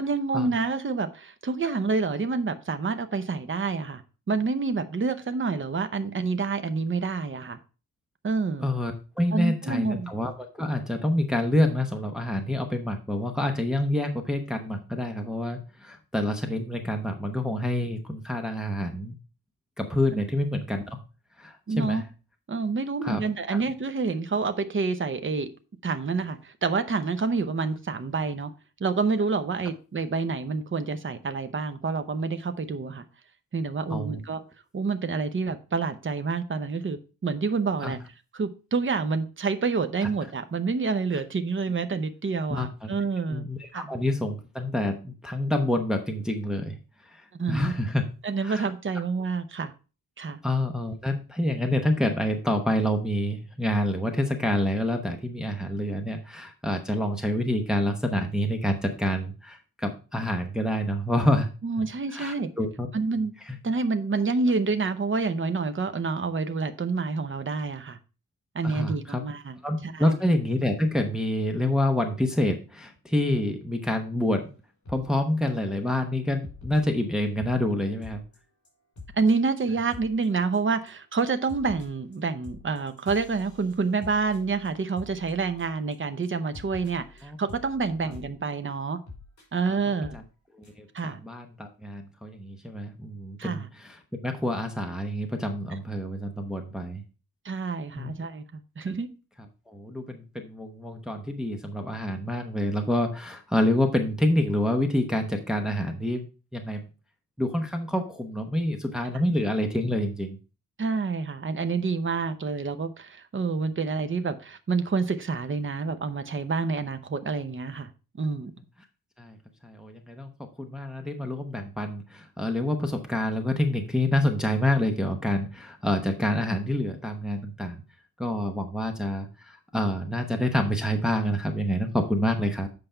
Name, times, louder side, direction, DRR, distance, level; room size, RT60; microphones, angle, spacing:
voice 1, 0.0-4.0 4.3-7.6 8.2-8.7 9.3-10.1 20.1-20.2 21.7-22.0 22.5-25.5 25.8-28.5 28.8-33.0 33.5-34.4 34.7-38.0 38.3-43.9 47.3-47.7 48.2-49.7 50.2-50.4 61.6-62.5 62.9-63.3 63.6-68.0 68.5-70.1 79.1-89.0 89.5-90.2 90.9-91.2 93.4-93.7 97.4-99.1 110.8-118.5, right 4 dB, 35° right, 9 dB, 0.7 m, -28 dB
voice 2, 8.6-19.1 19.8-21.0 21.4-22.0 23.0-23.2 33.9-34.2 37.8-37.9 42.5-42.9 43.3-46.8 47.1-47.2 47.5-48.0 48.4-48.7 50.4-61.5 62.1-62.9 63.5-63.6 68.6-69.2 69.6-74.5 74.9-78.2 87.2-87.4 89.7-89.8 90.1-90.2 90.5-94.0 94.2-97.0 98.0-98.1 98.8-99.0 99.7-106.3 106.5-106.9 107.4-110.4 119.2-119.4 119.6-120.3 120.6-127.8 128.2-132.7, left 1 dB, ahead, 3 dB, 0.9 m, -27 dB
sound 1, 74.8-75.1 75.5-75.7 76.4-77.6 78.0-78.4 78.6-78.7 78.9-79.3 79.6-79.7 79.9-80.2 80.5-80.9 81.2-85.9 86.2-86.3 86.5-88.3 89.1-89.4 90.0-90.2 90.6-90.7 91.0-91.1, left 3 dB, 50° left, 4.0 m, -45 dB
8.0 x 5.1 x 4.4 m, 0.34 s
wide cardioid pair, 145°, 37 cm